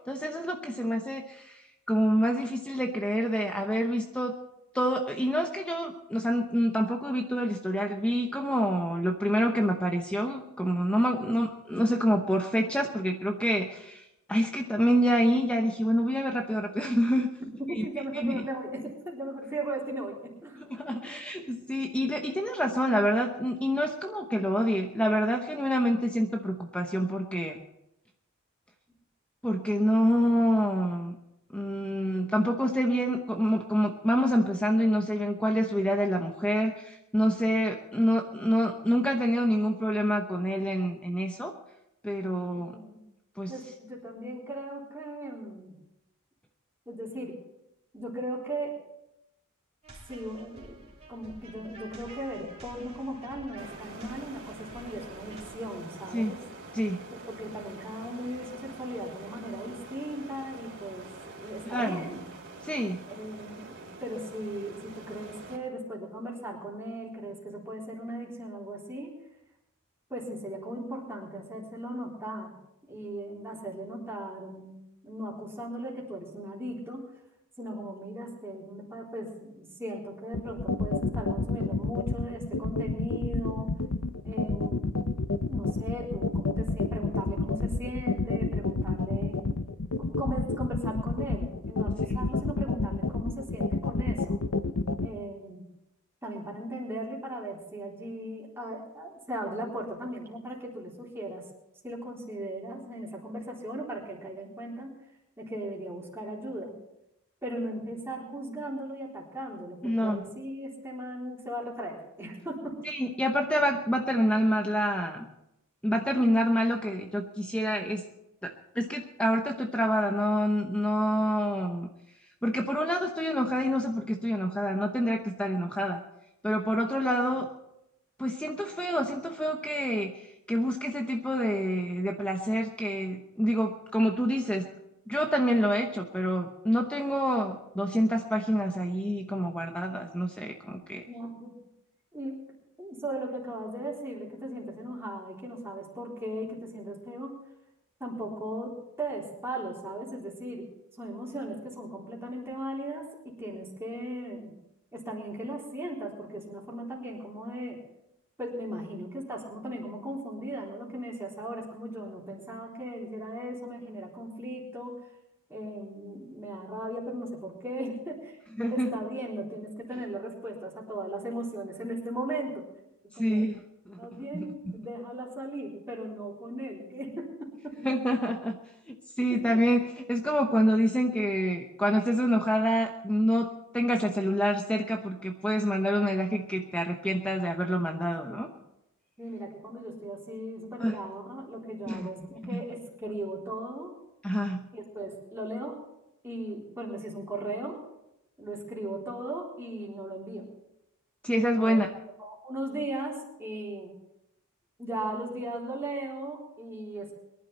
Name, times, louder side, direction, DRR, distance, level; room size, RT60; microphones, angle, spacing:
voice 1, 0.1-4.4 4.7-17.3 17.8-17.9 18.1-18.4 20.6-27.6 29.4-31.2 31.5-41.5 42.0-42.8 43.4-43.5 56.1-56.3 56.7-57.0 61.6-62.0 62.6-63.0 92.2-92.3 109.8-110.2 112.8-115.3 115.8-118.0 118.4-121.9 122.4-126.0 126.4-127.5 128.2-130.2 130.5-134.7 135.1-141.0 168.6-168.9 173.2-174.0 174.3-174.7 177.8-178.6 178.9-188.5 190.8-191.0 191.9-192.1 192.5-192.6 194.2-194.7 201.2-201.9, equal, 5° left, 3 dB, 0.9 m, -27 dB
voice 2, 17.4-20.6 21.0-21.1 42.7-43.0 43.5-45.7 46.9-47.4 47.9-48.8 50.1-50.8 51.1-56.4 57.1-62.3 63.1-69.1 70.1-72.6 72.8-77.0 77.6-83.7 84.2-85.0 85.5-89.4 90.1-94.4 95.0-95.6 96.2-101.4 101.8-104.9 105.4-106.8 107.4-112.8 141.1-141.6 142.1-142.4 142.8-147.4 148.0-150.7 151.0-154.5 154.9-157.8 158.4-165.0 165.5-168.4 168.7-172.7 173.1-173.5 174.0-177.8 179.3-179.4 188.3-188.5 189.2-193.9 194.7-195.8 196.2-197.8 198.4-200.5 201.6-201.8 202.2-203.9 204.8-207.1, right 1 dB, 10° right, -4 dB, 3.9 m, -37 dB
sound 1, 49.8-55.4, right 2 dB, 30° right, 3.3 m, -49 dB
sound 2, 53.6-65.6, right 2 dB, 55° right, 3.6 m, -46 dB
sound 3, 80.3-95.1, left 3 dB, 75° left, 0.8 m, -28 dB
23.0 x 11.0 x 4.2 m, 0.85 s
head